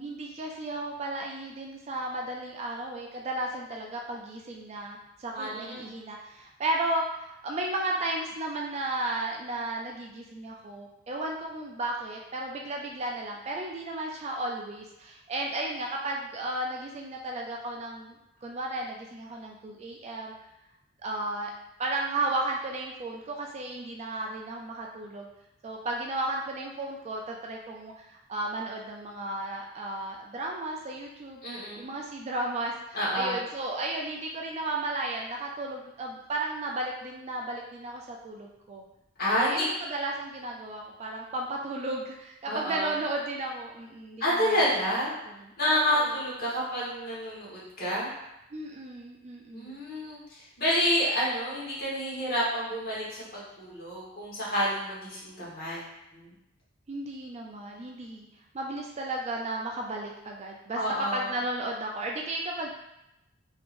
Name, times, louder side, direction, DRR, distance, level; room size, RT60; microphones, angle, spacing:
voice 1, 0.0-20.3 21.0-21.5 21.8-25.3 25.6-31.4 31.8-38.8 39.4-44.8 45.7-46.1 48.5-49.8 56.9-58.3 58.5-60.8 61.1-62.7, right 2 dB, 30° right, 0 dB, 0.3 m, -34 dB
voice 2, 5.4-5.9 31.4-31.9 32.9-33.4 39.2-39.7 42.5-42.9 44.2-45.1 45.6-48.1 49.5-56.3 60.7-61.3, equal, 45° left, -7 dB, 1.3 m, -29 dB
3.6 x 2.7 x 2.5 m, 0.88 s
head